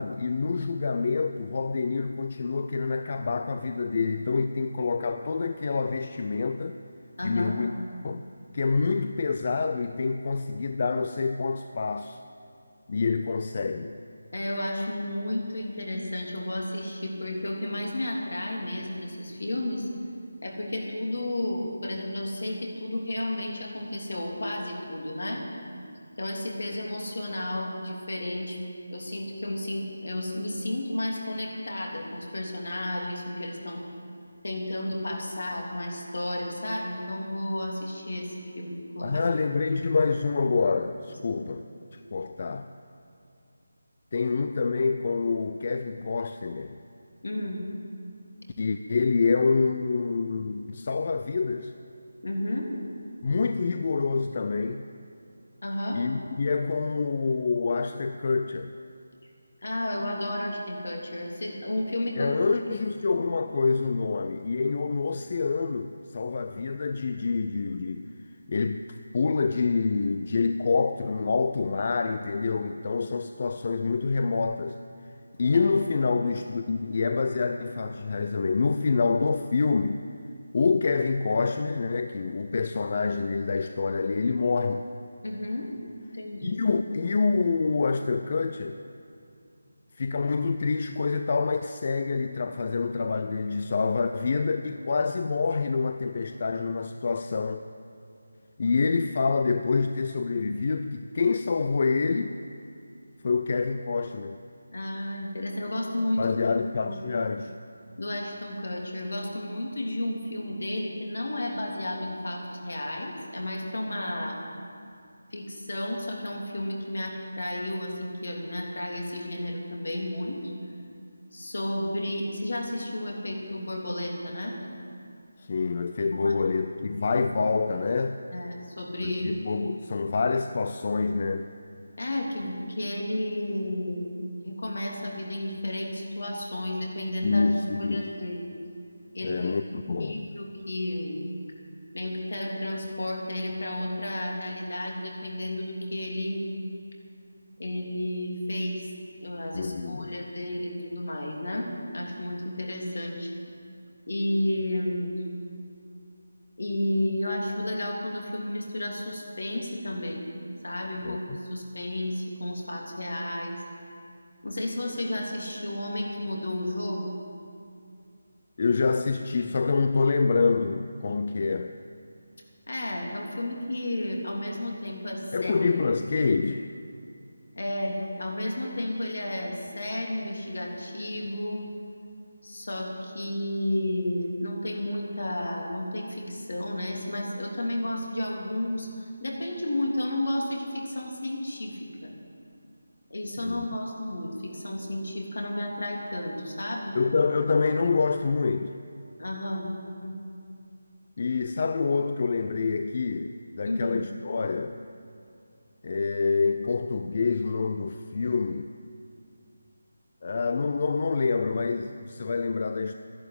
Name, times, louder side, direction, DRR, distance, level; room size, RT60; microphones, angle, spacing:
voice 1, 0.0-6.8 7.2-7.7 8.0-8.2 8.5-12.2 12.9-14.0 39.0-41.6 41.9-42.7 44.1-46.8 48.6-51.7 53.2-54.8 55.9-58.7 62.2-68.1 68.5-68.8 69.1-74.8 75.4-80.0 80.5-84.8 86.4-88.8 90.0-97.6 98.6-102.3 103.2-104.4 106.2-107.5 125.4-128.2 129.0-131.5 137.2-138.2 139.2-140.3 149.5-150.2 161.0-161.2 168.6-171.8 175.3-176.8 193.4-193.7 196.9-198.8 201.2-204.8 205.8-208.7 210.2-212.9, left 4 dB, 40° left, 8 dB, 0.4 m, -26 dB
voice 2, 7.2-7.6 14.3-19.9 20.4-25.4 26.2-28.6 28.9-33.8 34.4-39.3 47.2-47.6 52.2-52.7 55.6-56.0 59.6-62.3 75.5-75.7 85.2-85.7 86.1-86.6 104.7-106.4 106.8-107.0 107.9-114.4 115.3-120.5 121.3-124.6 126.1-126.4 128.3-129.2 132.0-138.5 139.1-139.5 140.0-141.2 141.9-146.5 147.6-148.9 149.2-153.3 154.1-155.1 156.6-160.3 160.6-163.6 164.4-167.1 172.7-175.9 177.5-181.7 182.4-192.1 193.1-197.0 199.2-199.7 200.0-200.2 203.6-204.0, left 1 dB, 75° left, -1 dB, 3.2 m, -32 dB
12.5 x 11.0 x 8.4 m, 2.4 s
figure-of-eight pair, 170°, 0 cm